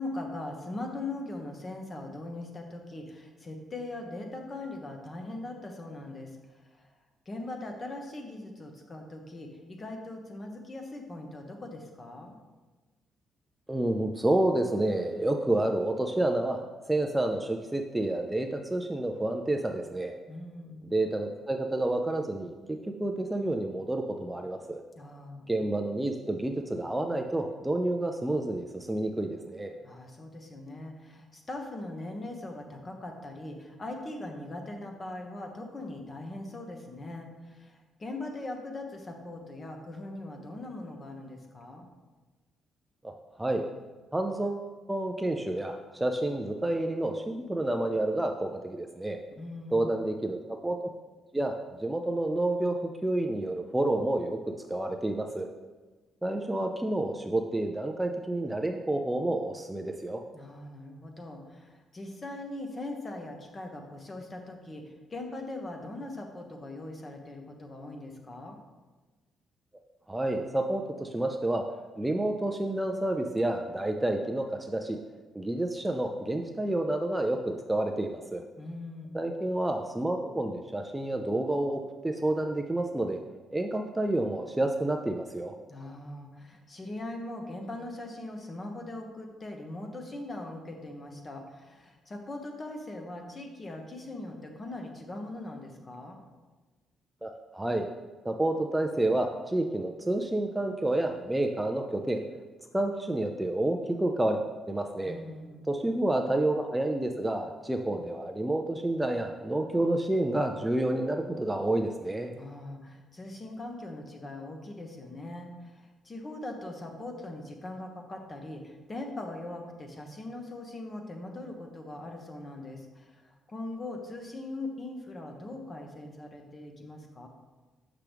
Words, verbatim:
農家がスマート農業のセンサーを導入したとき、設定やデータ管理が大変だったそうなんです。現場で新しい技術を使うとき、意外とつまずきやすいポイントはどこですか？うん、そうですね。よくある落とし穴は、センサーの初期設定やデータ通信の不安定さですね。うん。データの使い方が分からずに、結局手作業に戻ることもあります。あ現場のニーズと技術が合わないと、導入がスムーズに進みにくいですね。あ、ああそうですよね。スタッフの年齢層が高かったり、アイティー が苦手な場合は特に大変そうですね。現場で役立つサポートや工夫にはどんなものがあるんですか？あ、はい。ハンズオン研修や写真図解入りのシンプルなマニュアルが効果的ですね。うー相談でん。きるサポートや地元の農業普及員によるフォローもよく使われています。最初は機能を絞って段階的に慣れる方法もおすすめですよ。ああ、なるほど。実際にセンサーや機械が故障したとき、現場ではどんなサポートが用意されていることが多いんですか？はい、サポートとしましては、リモート診断サービスや代替機の貸し出し、技術者の現地対応などがよく使われています。うーん。最近はスマートフォンで写真や動画を送って相談できますので、遠隔対応もしやすくなっていますよ。ああ、知り合いも現場の写真をスマホで送ってリモート診断を受けていました。サポート体制は地域や機種によってかなり違うものなんですか？あはい、サポート体制は地域の通信環境やメーカーの拠点、使う機種によって大きく変わりますうーね。ん。都市部は対応が早いんですが、地方ではリモート診断や農協の支援が重要になることが多いですね。ああ、通信環境の違いは大きいですよね。地方だとサポートに時間がかかったり、電波が弱くて写真の送信も手間取ることがあるそうなんです。今後、通信インフラはどう改善されていきますか？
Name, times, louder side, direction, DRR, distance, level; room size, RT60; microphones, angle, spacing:
voice 1, 0.0-6.9 7.3-12.4 20.3-20.9 24.9-25.5 29.8-41.9 49.4-50.0 60.3-68.6 78.6-79.2 85.7-96.2 105.0-105.6 112.3-127.3, left 2 dB, 35° left, 3 dB, 1.0 m, -40 dB
voice 2, 13.7-16.6 16.9-20.1 20.8-24.8 25.5-29.7 43.0-43.1 43.4-43.6 44.1-49.2 49.7-50.8 51.3-51.5 51.8-54.4 54.7-55.5 56.2-60.2 70.1-71.6 72.0-75.0 75.3-78.4 79.1-83.2 83.5-85.5 97.2-97.9 98.2-102.2 102.7-104.4 104.7-105.2 105.7-112.3, right 1 dB, 10° right, 3 dB, 0.4 m, -29 dB
5.9 x 5.9 x 3.4 m, 1.3 s
cardioid pair, 90°, 0 cm